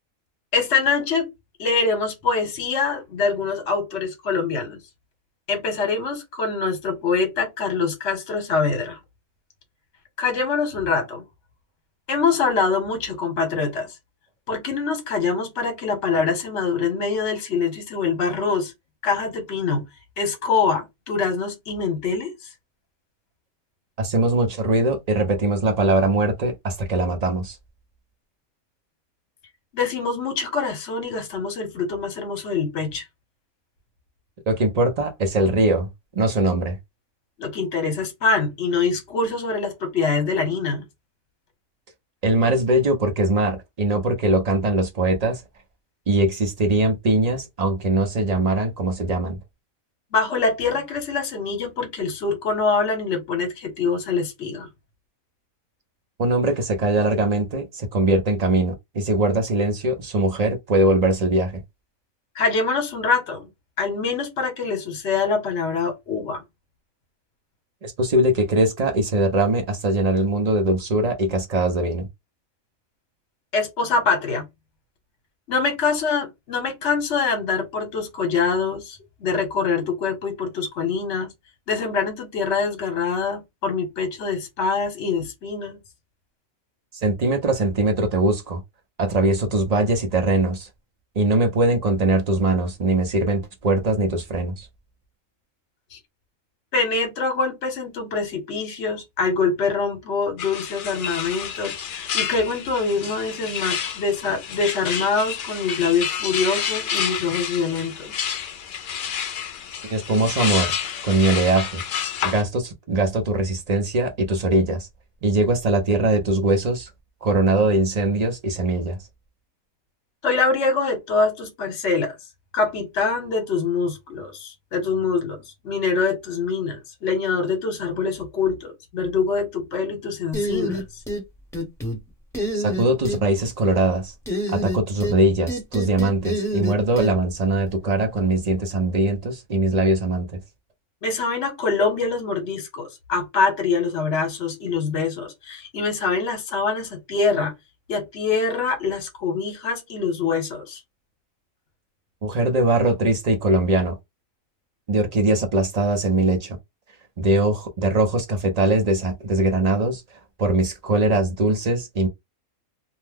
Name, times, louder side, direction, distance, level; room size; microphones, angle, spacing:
voice 1, 0.5-1.3 1.6-4.8 5.5-9.0 10.2-11.2 12.1-13.9 14.5-18.7 19.0-19.8 20.2-22.3 29.7-33.0 37.4-40.8 50.1-54.7 62.4-63.5 63.8-66.4 73.5-74.5 75.5-81.3 81.7-85.8 95.9-96.0 96.7-108.2 120.2-122.1 122.5-125.4 125.6-130.8 141.0-147.5 147.9-150.8, left 4 dB, 60° left, 1.2 m, -24 dB
voice 2, 24.0-27.6 34.5-36.8 42.2-45.4 46.1-49.4 56.2-61.6 67.8-72.1 86.9-88.6 89.0-90.7 91.2-94.7 109.9-110.7 111.0-111.8 112.2-114.9 115.2-116.9 117.2-119.0 132.5-134.1 134.5-140.4 152.2-154.0 154.9-156.6 157.2-160.0 160.4-162.1, right 2 dB, 45° right, 0.5 m, -21 dB
sound 1, 100.4-112.4, left 8 dB, 80° left, 0.4 m, -29 dB
sound 2, 130.3-131.2 131.5-132.0 132.3-133.2 134.3-135.2 135.5-137.1, equal, ahead, 0.9 m, -27 dB
2.6 x 2.1 x 3.4 m
omnidirectional pair, 1.4 m